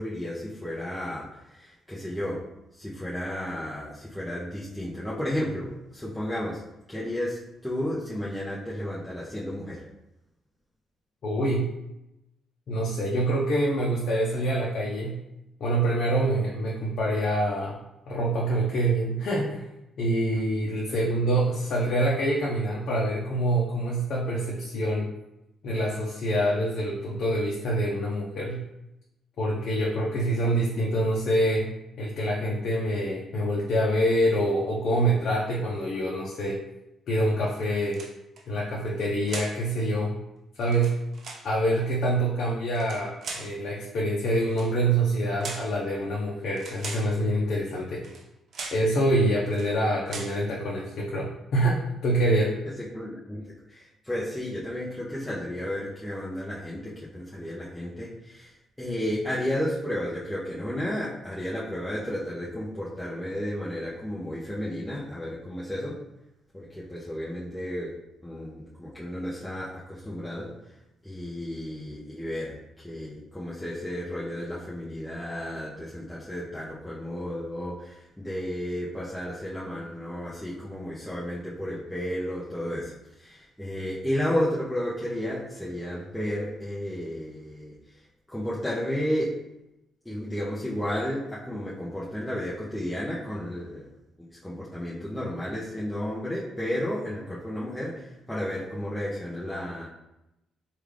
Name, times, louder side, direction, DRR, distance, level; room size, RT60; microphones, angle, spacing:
voice 1, 0.0-6.6 6.9-9.8 21.0-21.1 52.8-58.5 58.8-66.0 66.5-67.9 68.2-70.6 71.0-87.8 88.3-89.4 90.0-93.9 94.2-99.9, equal, 5° left, -8 dB, 0.7 m, -33 dB
voice 2, 11.2-11.7 12.7-15.2 15.6-17.8 18.1-19.6 20.0-25.1 25.6-28.6 29.4-31.7 32.0-36.6 37.1-38.0 38.5-40.1 40.6-40.9 41.4-48.0 48.7-52.5, right 1 dB, 65° left, -4 dB, 0.6 m, -26 dB
sound 1, 37.9-38.4 39.3-39.6 40.6-41.5 42.7-43.6 44.5-44.7 45.4-45.8 46.6-47.1 48.0-48.3 48.5-48.9 49.5-49.7 50.1-50.4, right 3 dB, 55° right, 0.5 m, -39 dB
3.4 x 2.4 x 3.3 m, 0.90 s
cardioid pair, 90°, 0 cm